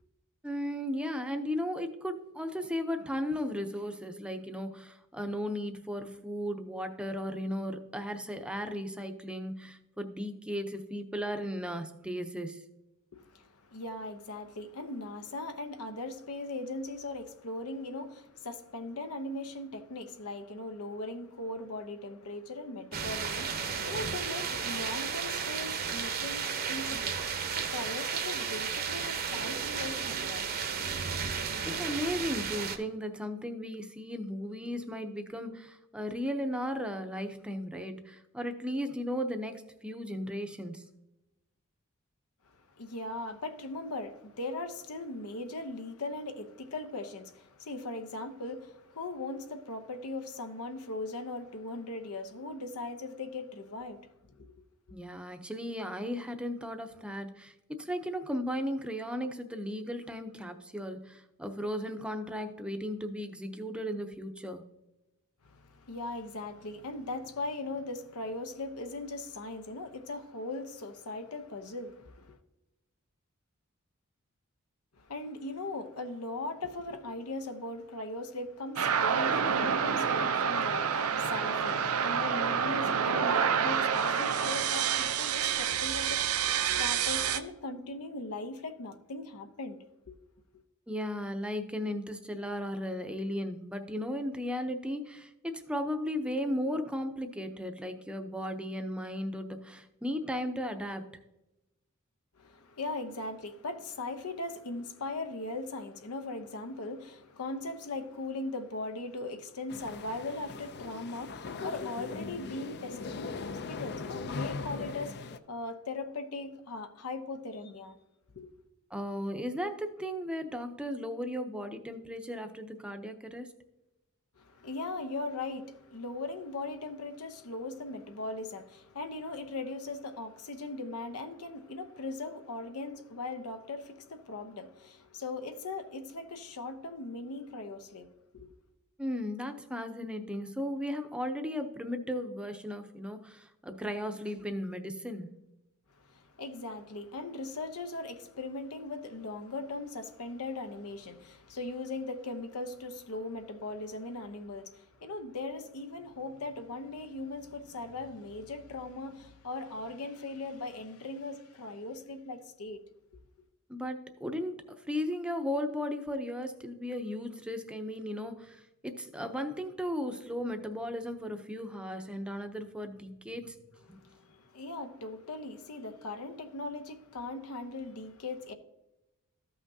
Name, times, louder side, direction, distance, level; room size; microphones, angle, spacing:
voice 1, 0.4-12.7 31.6-40.9 54.9-64.6 90.9-101.2 118.9-123.5 139.0-145.3 163.7-173.6 173.9-174.0, equal, 5° right, 0.6 m, -36 dB
voice 2, 13.1-30.4 42.7-54.1 54.4-54.5 65.4-72.4 75.0-86.5 86.8-89.8 90.1-90.2 102.4-118.0 118.3-118.5 124.4-138.1 138.3-138.5 146.0-162.8 173.9-178.5, left 2 dB, 85° left, 0.8 m, -39 dB
sound 1, 22.9-32.8, right 6 dB, 45° right, 0.8 m, -33 dB
sound 2, 78.8-87.4, right 7 dB, 75° right, 0.6 m, -28 dB
sound 3, 109.7-115.4, left 4 dB, 50° left, 0.4 m, -40 dB
14.0 x 5.8 x 2.7 m
head